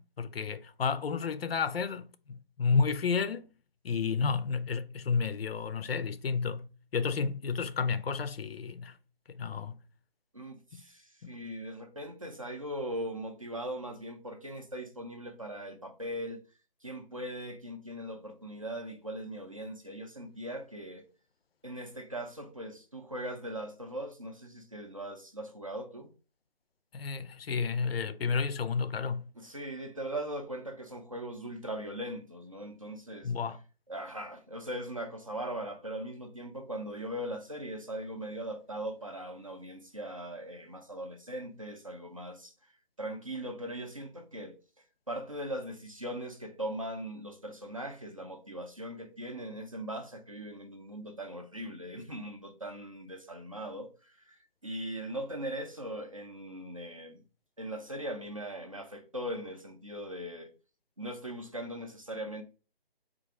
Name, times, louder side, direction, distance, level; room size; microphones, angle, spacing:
voice 1, 0.0-3.5 3.8-9.0 9.3-9.8 10.7-10.8 11.2-11.3 26.9-29.3 33.2-33.6, left 5 dB, 85° left, 0.5 m, -31 dB
voice 2, 10.3-16.4 16.8-21.0 21.6-26.1 29.4-33.3 33.9-42.5 43.0-44.6 45.1-57.2 57.6-60.5 61.0-62.4, right 1 dB, 35° right, 0.5 m, -40 dB
3.8 x 2.5 x 4.5 m
figure-of-eight pair, 175°, 29 cm